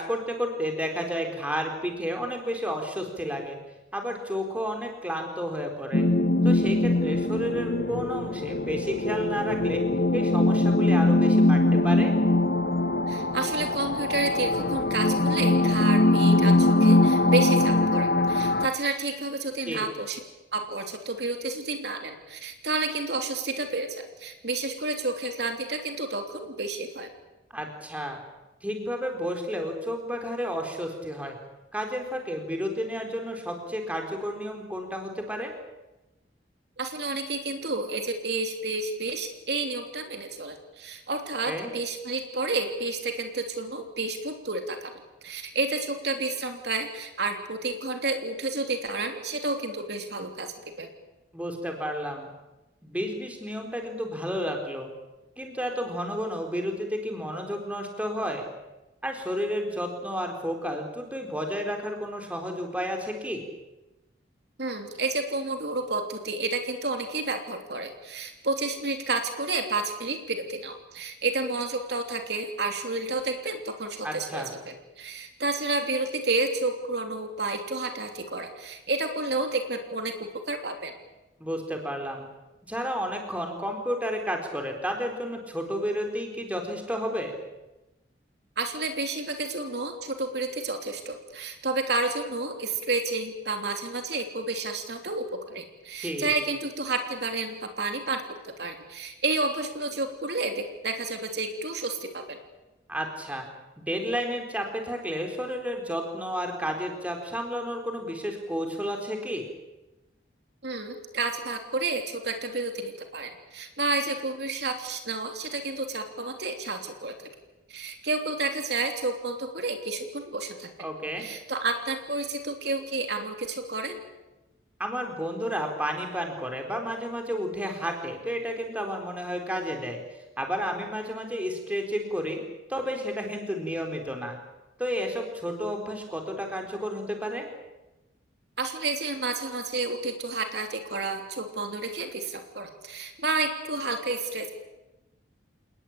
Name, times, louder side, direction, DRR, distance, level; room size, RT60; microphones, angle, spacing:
voice 1, 0.0-3.6 3.9-6.1 6.4-9.8 10.1-12.1 19.7-19.9 27.5-28.2 28.6-31.4 31.7-35.5 41.4-41.7 51.3-52.3 52.8-54.9 55.4-58.5 59.0-63.4 74.0-74.5 81.4-82.3 82.7-87.4 96.0-96.3 102.9-103.5 103.9-109.5 120.8-121.2 124.8-130.0 130.4-132.4 132.7-134.4 134.8-137.5, equal, 10° right, 3 dB, 4.1 m, -31 dB
sound 1, 5.9-18.7, left 2 dB, 55° left, 1.0 m, -22 dB
voice 2, 13.1-20.2 20.5-27.1 36.8-44.9 45.2-50.9 64.6-80.9 88.6-102.4 110.6-117.1 117.7-120.7 121.2-124.0 138.6-144.5, right 3 dB, 65° right, 5 dB, 3.2 m, -30 dB
28.5 x 19.5 x 8.9 m, 1.0 s
head